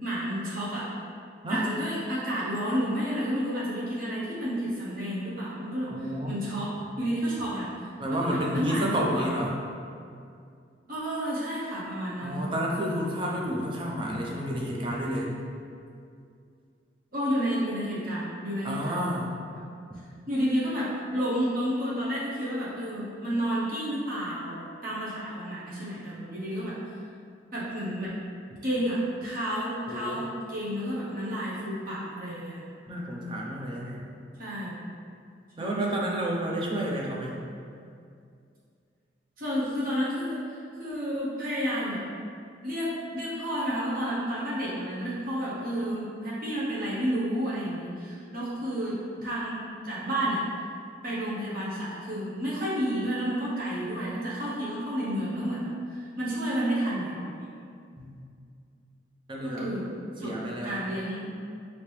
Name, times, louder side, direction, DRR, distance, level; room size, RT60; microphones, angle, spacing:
voice 1, 0.0-0.9 1.5-7.7 8.1-9.3 10.9-12.5 17.1-19.1 20.3-26.8 27.5-28.1 28.6-32.6 34.4-34.8 35.6-36.0 39.4-42.0 42.6-49.6 49.8-50.4 51.0-57.4 59.4-59.9 60.2-60.3 60.6-61.3, equal, 50° right, -8 dB, 1.0 m, -31 dB
voice 2, 5.9-6.4 8.0-9.5 12.2-15.3 18.6-19.3 29.9-30.2 32.9-34.0 35.6-37.3 58.0-58.1 59.3-59.7 60.2-60.9, equal, 25° right, -3 dB, 0.6 m, -30 dB
5.0 x 2.9 x 3.2 m, 2.3 s
head